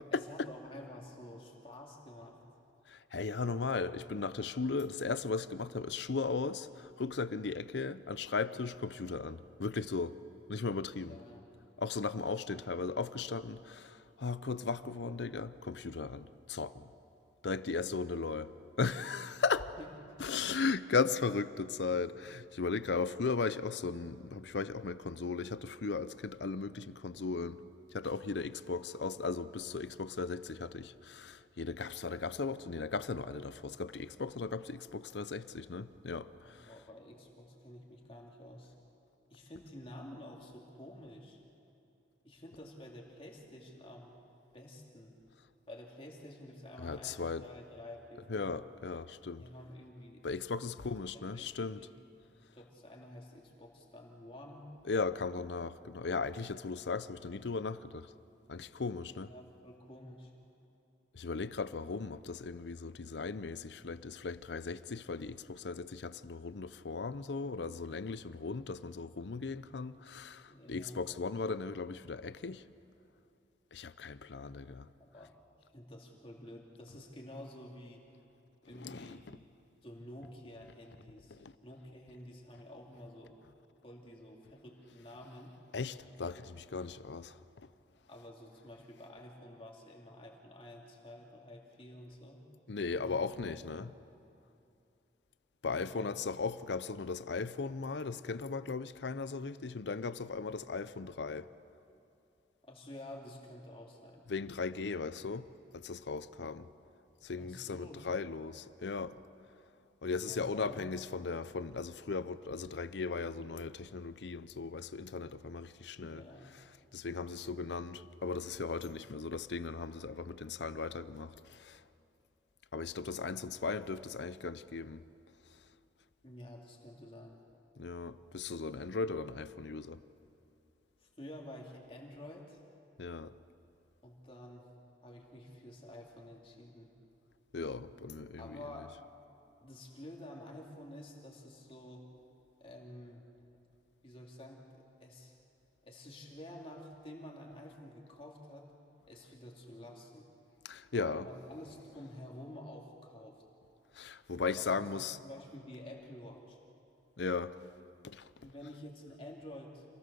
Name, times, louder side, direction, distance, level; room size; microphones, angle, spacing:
voice 1, 0.1-2.4 10.9-11.4 19.8-20.2 36.6-38.7 39.3-41.4 42.2-44.2 44.5-45.1 45.7-48.5 49.4-50.2 51.1-51.9 52.5-54.7 59.1-60.3 70.5-71.0 74.7-75.3 75.7-78.0 78.6-79.2 79.8-83.4 83.8-85.5 88.1-92.4 93.0-93.1 93.5-93.9 95.7-96.1 102.7-104.2 107.4-108.1 110.3-110.8 116.1-116.5 126.2-127.4 131.0-132.6 134.0-134.7 135.0-136.9 138.4-139.0 139.6-142.1 142.6-143.2 144.0-145.4 145.8-148.7 149.1-150.3 151.1-153.4 154.6-156.6 158.4-159.8, left 1 dB, 30° left, 2.6 m, -50 dB
voice 2, 2.9-10.2 10.5-11.2 11.8-16.9 17.4-18.5 18.8-19.7 20.2-27.6 27.9-36.7 46.8-47.4 48.3-49.4 50.2-51.9 54.8-58.1 58.5-59.3 61.1-72.6 73.7-74.9 78.7-79.4 81.3-81.5 85.7-87.7 92.7-93.9 95.6-101.5 104.3-105.5 105.7-106.7 107.2-109.2 110.0-116.2 116.9-121.8 122.7-125.0 127.8-130.0 133.0-133.3 137.5-138.6 150.6-151.3 153.9-155.2 157.2-157.6 158.0-158.3, left 4 dB, 80° left, 0.6 m, -37 dB
27.0 x 17.0 x 6.9 m
head